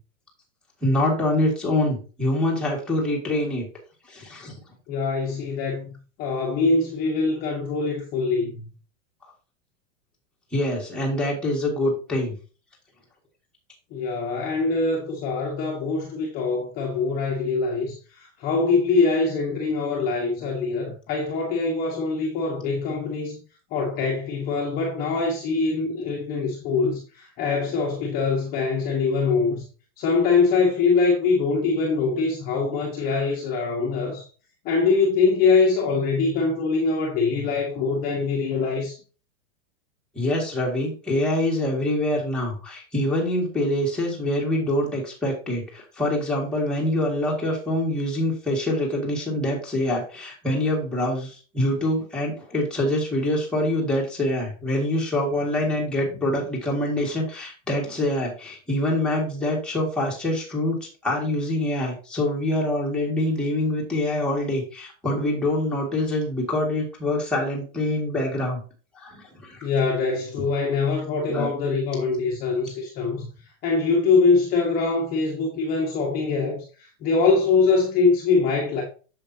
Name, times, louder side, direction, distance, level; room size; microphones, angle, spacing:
voice 1, 0.8-3.7 4.1-4.6 10.5-12.3 40.1-68.6 68.9-69.7 71.3-71.5, left 1 dB, ahead, 1.9 m, -25 dB
voice 2, 4.9-8.6 13.9-23.4 23.7-29.6 30.0-34.3 34.6-39.0 56.1-56.2 69.6-73.3 73.6-78.8, left 4 dB, 20° left, 1.3 m, -23 dB
8.5 x 7.2 x 2.8 m
supercardioid pair, 175°, 40 cm